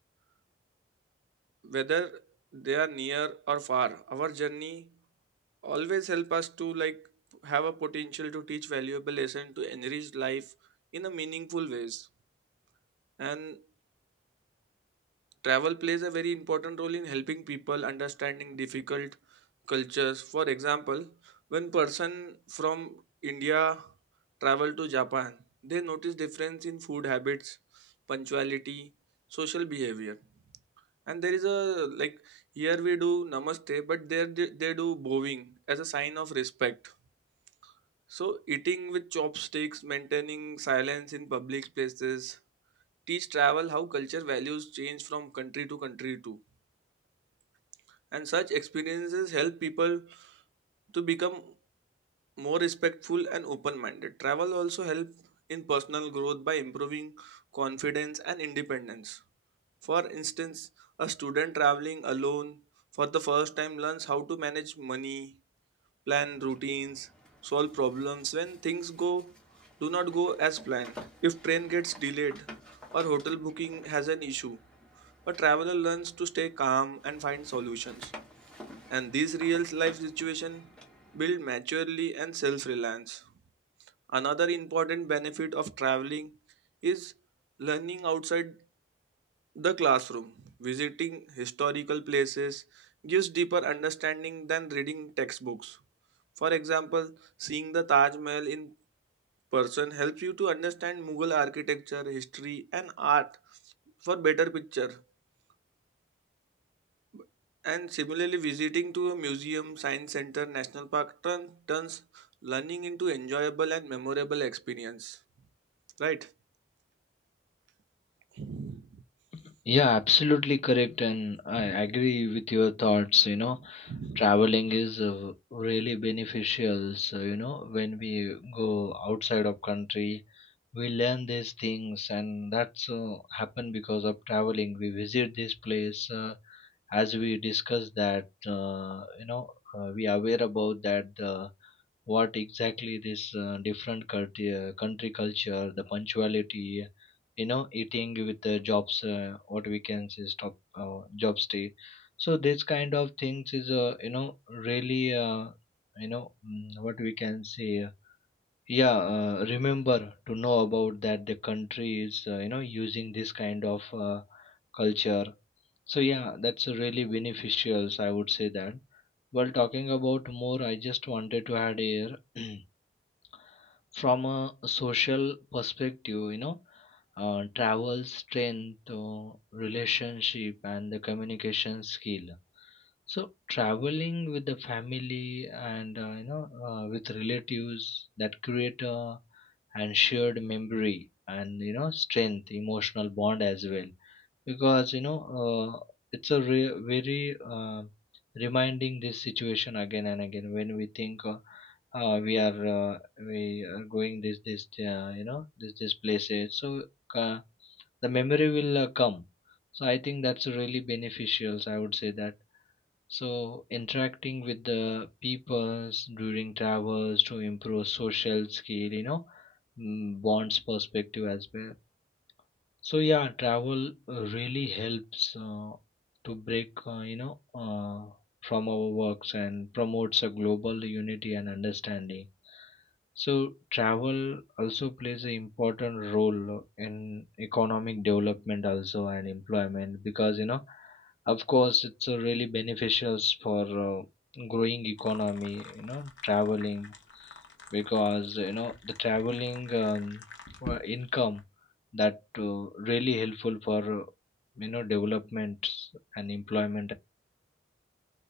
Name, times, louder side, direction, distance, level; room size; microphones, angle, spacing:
voice 1, 1.6-2.2 2.5-4.9 5.6-7.1 7.4-10.5 10.9-12.1 13.2-13.6 15.4-19.1 19.7-21.1 21.5-23.9 24.4-25.4 25.6-27.6 28.1-28.9 29.3-30.2 31.1-36.8 38.1-42.4 43.1-46.4 48.1-50.2 50.9-51.5 52.4-55.1 55.5-59.2 59.9-60.7 61.0-62.6 63.0-65.3 66.1-67.1 67.4-69.3 69.8-72.5 72.9-74.6 75.3-78.1 78.9-80.6 81.1-83.2 84.1-86.3 86.8-87.1 87.6-88.6 89.6-90.3 90.6-92.6 93.0-95.8 96.4-98.7 99.5-103.4 104.0-105.0 107.1-107.2 107.6-115.2 116.0-116.3 118.4-118.8 121.6-121.7 123.9-124.2, right 6 dB, 80° right, 0.3 m, -31 dB
sound 1, 66.1-76.6 77.0-81.3, left 1 dB, 5° left, 0.8 m, -52 dB
voice 2, 119.3-141.5 142.1-146.9 147.4-155.5 156.0-157.9 158.7-165.3 165.9-168.8 169.3-172.6 173.3-173.5 173.9-176.9 177.2-182.7 183.1-189.2 189.7-194.2 194.5-195.8 196.2-197.9 198.3-207.4 208.0-209.2 209.7-212.3 213.1-219.5 219.8-221.7 222.8-225.8 226.2-228.1 228.4-232.7 233.2-244.1 244.3-247.4 247.7-250.2 250.6-251.4 251.9-254.1 254.6-256.9, left 4 dB, 35° left, 0.3 m, -30 dB
sound 2, 245.0-251.4, left 2 dB, 90° left, 0.7 m, -47 dB
3.2 x 3.1 x 2.5 m
head